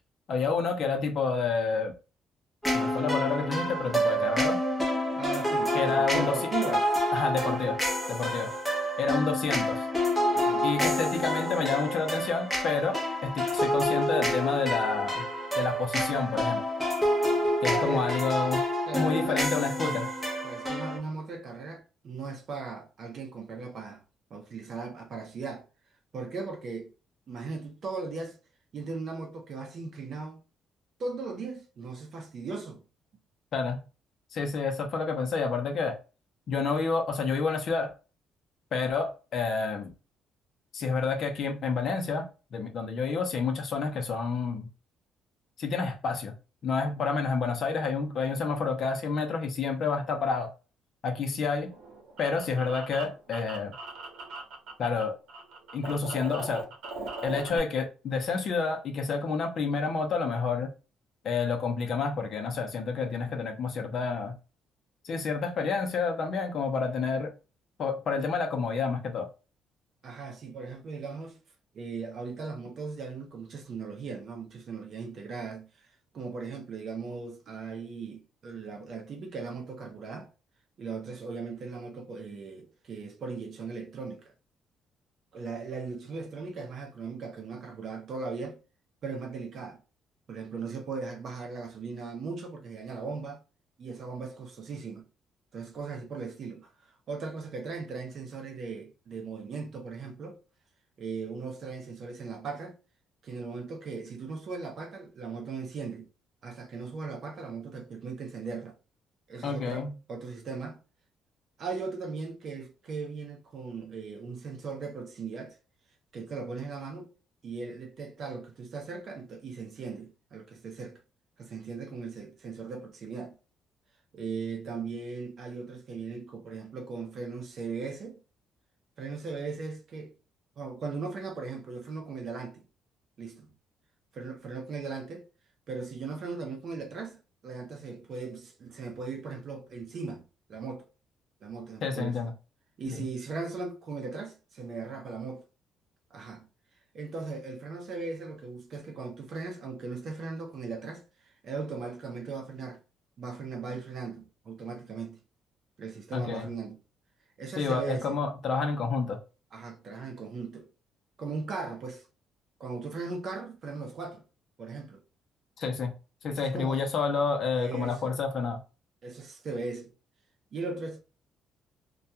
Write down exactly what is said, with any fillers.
Había uno que era tipo de... No fue la palabra que tú dijiste, pero tipo de carrera. Ah, sí. Que era un doscientos. Ajá, deportivo, deportivo. Era un doscientos. Y estéticamente me llama mucho la atención, pero estoy, soy consciente del tema de la, de la posición, por ejemplo. Que es como algo muy diferente a una scooter. Pues una, una moto de carrera no es para alguien comprarla para, para utilizarla para ciudad. ¿Por qué? Porque imagínate tú todos los días yendo en una moto que vas inclinado todos los días. No, es fastidioso. Claro. Sí, sí, eso fue lo que pensé. Y aparte que yo no vivo, o sea, yo vivo en la ciudad, pero eh, sí es verdad que aquí en, en Valencia, de, donde yo vivo, sí hay muchas zonas que son, sí tienes espacio. No es por lo menos en Buenos Aires hay un, hay un semáforo cada cien metros y siempre va a estar parado. Aquí sí hay, pero sí es verdad que, eh, claro, incluso siendo, o sea, el hecho de que de ser en ciudad y que sea como una primera moto a lo mejor eh, lo complica más porque, no sé, siento que tienes que tener como cierta, sí, cierta experiencia también como para tener, por, para el tema de la comodidad más que todo. Ajá, sí, por ejemplo, digamos, eh, ahorita las motos ya vienen con muchas tecnologías, ¿no? Muchas tecnologías integradas, como por ejemplo, digamos, hay la, la típica es la moto carburada y la otra es obviamente la moto eh, que es por inyección electrónica. La, la inyección electrónica es más económica que una carburada toda la vida, pero es más delicada. Por ejemplo, no se puede dejar bajar la gasolina mucho porque se daña la bomba y esa bomba es costosísima. Entonces, cosas así por el estilo. Otra cosa que traen, traen sensores de, de movimiento, por ejemplo. Eh, unos traen sensores en la pata, que en el momento que, si tú no subes la pata, la moto no enciende. Hasta que no subas la pata, la moto te permite encenderla. Eso okay. es otro, otro sistema. Hay otro también que, que viene con eh, un sensor de proximidad, que te lo pones en la mano y él detecta lo que tú estás cerca y se enciende a lo que esté cerca. Que se enciende con el sensor de proximidad. Eh, también hay otros que vienen, con, por ejemplo, con frenos C B S. Frenos C B S es que, cuando uno frena, por ejemplo, yo freno con el de adelante. Listo. Freno, freno con el de adelante, pero si yo no freno también con el de atrás, la llanta se, puede, se me puede ir, por ejemplo, encima, la moto. La moto. Sí, sí, y sí. si freno solo con el de atrás, se me derrapa la moto. Ajá. Entonces, el freno C B S lo que busca es que cuando tú frenes, aunque no estés frenando con el de atrás, él automáticamente va a frenar. Va a frenar, va a ir frenando automáticamente. El sistema okay. va frenando. Eso sí, es, es como trabajan en conjunto. Ajá, trabajan en conjunto. Como un carro, pues. Cuando tú frenas un carro, frenan los cuatro, por ejemplo. Sí, sí. Sí, se distribuye como, solo eh, como la fuerza de frenado. Eso es C B S. Y el otro es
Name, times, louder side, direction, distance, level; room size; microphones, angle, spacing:
voice 1, 0.3-1.9 2.7-4.6 5.7-6.3 7.1-7.8 8.1-8.5 9.0-9.9 10.6-15.3 15.6-16.6 17.6-18.6 19.0-20.1 33.5-33.8 34.3-36.0 36.5-37.9 38.7-39.9 40.7-44.7 45.6-46.3 46.6-50.5 51.0-51.7 52.2-53.7 54.8-55.2 55.7-56.6 57.2-60.7 61.2-64.4 65.0-67.3 67.8-69.3 109.4-109.9 141.8-142.3 142.8-143.1 156.1-156.5 157.6-159.2 165.6-165.9 166.2-168.6, left 4 dB, 50° left, 0.6 m, -29 dB
sound 1, 2.6-21.0, equal, ahead, 0.8 m, -28 dB
voice 2, 5.1-6.9 10.3-10.7 17.7-18.1 18.9-19.4 20.4-24.0 24.3-25.6 26.1-26.9 27.3-28.4 28.7-30.4 31.0-32.8 70.0-71.4 71.7-75.9 76.1-80.3 80.8-84.3 85.3-88.6 89.0-89.8 90.3-93.4 93.8-95.1 95.5-96.7 97.1-100.4 101.0-102.8 103.2-106.1 106.4-108.7 109.3-110.8 111.6-115.6 116.1-117.1 117.4-121.0 121.4-123.4 124.1-128.2 129.0-130.1 130.6-132.6 133.2-133.5 134.1-135.3 135.7-140.2 140.5-140.9 141.4-142.3 142.8-145.4 146.1-146.5 146.9-152.8 153.2-155.2 155.8-156.8 157.4-158.2 159.5-160.7 161.2-162.1 162.6-164.2 164.6-165.0 166.3-166.9 167.5-168.1 169.0-169.9 170.5-171.0, right 4 dB, 45° right, 0.6 m, -38 dB
sound 2, 51.7-55.0 55.3-57.6, right 2 dB, 90° right, 0.7 m, -40 dB
2.3 x 2.2 x 2.7 m
cardioid pair, 150°, 0 cm